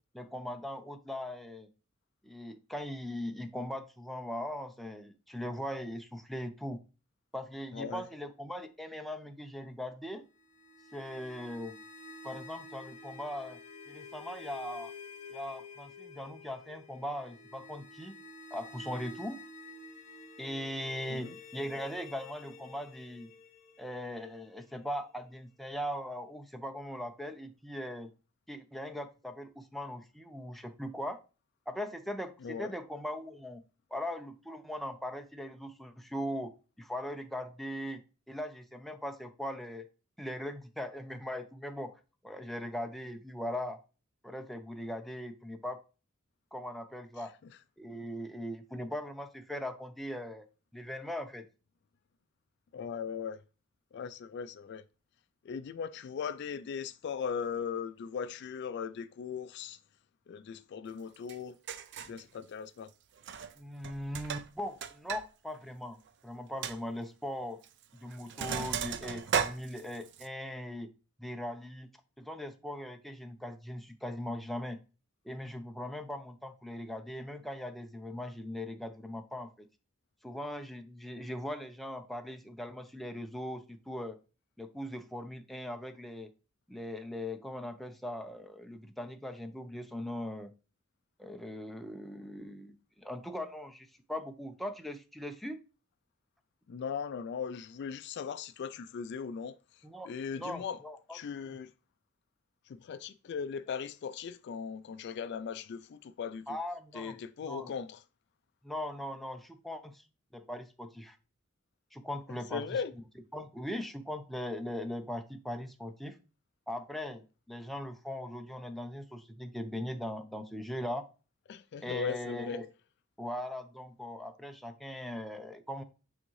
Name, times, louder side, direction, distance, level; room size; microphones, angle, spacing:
voice 1, 0.1-1.7 2.2-6.8 7.3-10.2 10.9-11.8 12.2-13.6 13.9-14.9 15.3-18.1 18.5-19.4 20.4-23.3 23.8-28.1 28.5-31.2 31.7-33.6 33.9-36.5 36.8-38.0 38.3-39.9 40.2-41.9 42.2-43.8 44.2-45.8 46.5-47.3 47.8-50.5 50.7-51.5 63.6-67.6 67.9-70.9 71.2-71.9 72.2-74.8 75.2-79.7 80.2-84.2 84.6-86.3 86.7-90.5 91.2-95.6 99.8-100.1 100.4-101.2 106.5-107.2 107.4-107.7 108.6-110.0 110.3-111.2 111.9-112.8 113.3-116.2 116.7-121.1 121.8-122.7 123.2-125.8, left 1 dB, ahead, 0.6 m, -40 dB
voice 2, 7.7-8.0 21.1-21.3 32.4-32.7 52.7-53.4 53.9-54.8 55.4-59.8 60.3-61.6 62.1-62.9 96.7-99.6 100.0-100.8 101.1-101.7 102.7-106.6 106.9-108.0 112.3-112.9 121.5-122.6, left 6 dB, 55° left, 0.3 m, -38 dB
sound 1, 10.4-25.3, left 3 dB, 35° left, 1.8 m, -50 dB
Sink (filling or washing), 61.3-61.4 61.7-62.2 63.2-63.6 63.8-65.2 65.5-65.6 66.1-66.2 66.6-66.8 67.6-67.8 68.1-70.3, right 7 dB, 60° right, 0.5 m, -35 dB
8.7 x 3.6 x 3.1 m
head